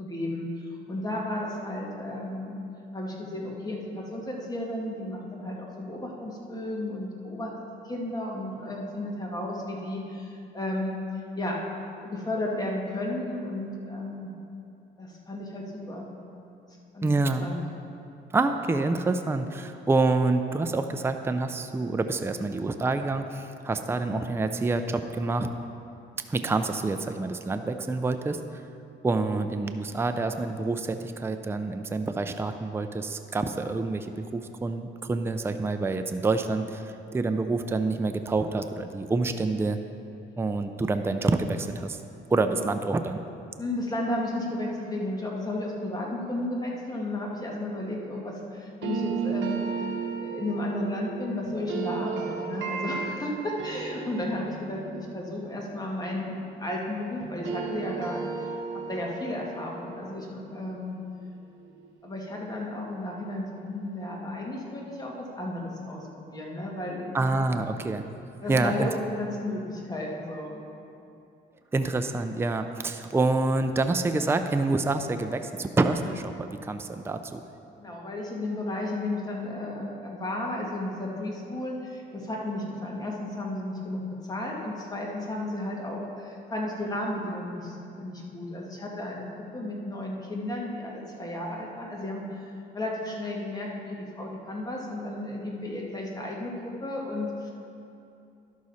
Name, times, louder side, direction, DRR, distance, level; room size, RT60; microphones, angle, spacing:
voice 1, 0.0-2.6 2.9-7.5 7.8-11.0 11.4-11.6 12.0-14.3 15.0-16.1 16.9-17.1 17.4-17.6 42.5-42.6 43.6-49.8 50.2-58.2 58.7-60.9 62.0-67.6 68.4-70.6 77.8-84.0 84.3-97.5, left 1 dB, 20° left, -2 dB, 1.9 m, -33 dB
voice 2, 17.0-17.5 18.3-25.5 26.3-28.6 29.0-39.8 40.4-42.0 42.3-43.2 67.1-68.1 68.5-68.9 71.7-77.4, right 3 dB, 10° right, 8 dB, 0.4 m, -27 dB
sound 1, 48.8-56.9 57.2-62.2, right 6 dB, 70° right, 1.0 m, -35 dB
11.5 x 6.3 x 4.1 m, 2.7 s
cardioid pair, 90°, 20 cm